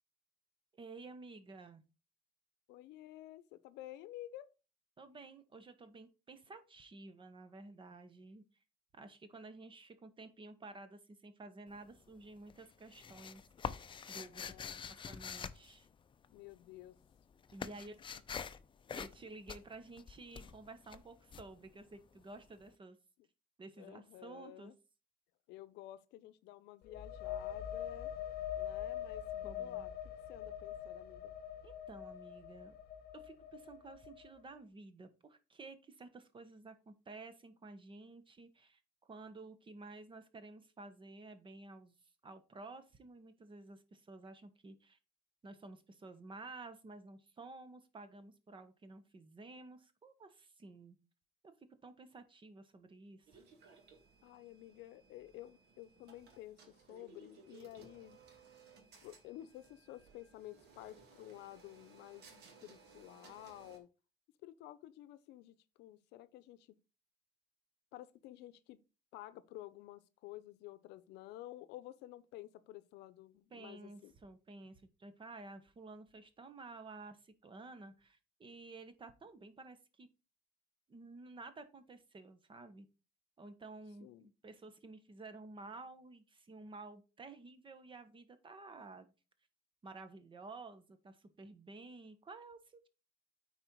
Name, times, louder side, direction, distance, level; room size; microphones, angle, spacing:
voice 1, 0.7-1.8 5.0-8.4 8.9-13.4 14.1-14.5 14.9-15.9 17.5-18.1 18.9-23.0 23.6-24.7 29.4-29.9 31.6-32.8 33.1-41.9 42.2-45.0 45.4-51.0 51.8-53.4 73.5-80.1 80.9-82.9 83.4-89.1 89.8-92.9, right 3 dB, 30° right, 1.2 m, -52 dB
voice 2, 2.7-4.5 14.1-14.7 16.3-17.0 17.6-18.2 23.8-24.8 25.5-28.1 28.6-29.9 30.3-31.3 54.2-58.2 59.0-63.9 64.4-66.8 67.9-68.8 69.1-74.1 84.0-84.3, left 14 dB, 90° left, 0.7 m, -52 dB
sound 1, 11.7-12.2 12.5-16.5 16.8-22.4, left 6 dB, 30° left, 0.6 m, -45 dB
sound 2, 26.8-34.4, left 10 dB, 65° left, 0.9 m, -43 dB
sound 3, 53.3-63.8, right 4 dB, 80° right, 2.1 m, -61 dB
9.0 x 4.3 x 4.6 m
cardioid pair, 110°, 17 cm